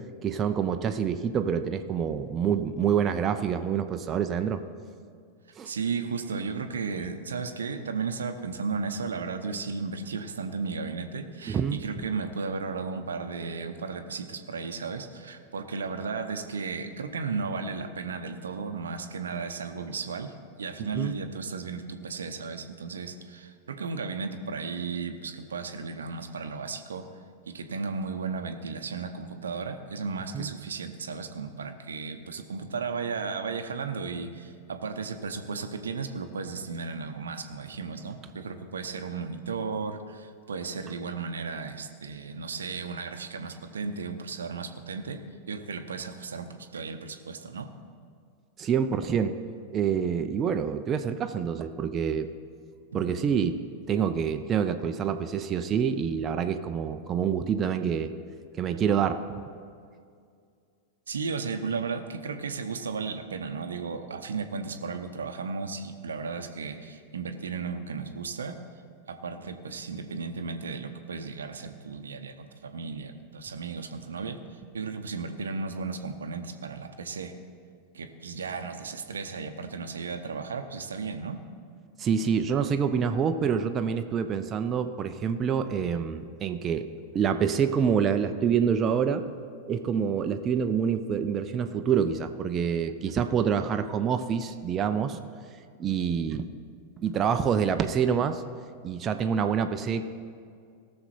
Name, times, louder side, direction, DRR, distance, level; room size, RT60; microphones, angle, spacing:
voice 1, 0.2-4.6 5.6-5.7 11.5-11.8 20.9-21.2 30.3-30.5 48.6-49.3 49.7-52.3 52.9-53.6 53.9-58.1 58.5-59.2 82.0-86.9 87.1-89.2 89.7-95.2 95.8-96.5 97.0-98.4 98.8-100.1, right 7 dB, 25° right, 7 dB, 0.6 m, -26 dB
voice 2, 5.6-27.0 27.5-45.2 45.5-47.7 61.1-68.6 69.2-74.4 74.7-77.3 77.9-81.4, right 5 dB, 70° right, 8 dB, 0.8 m, -34 dB
17.5 x 6.8 x 4.4 m, 2.2 s
figure-of-eight pair, 90°, 0 cm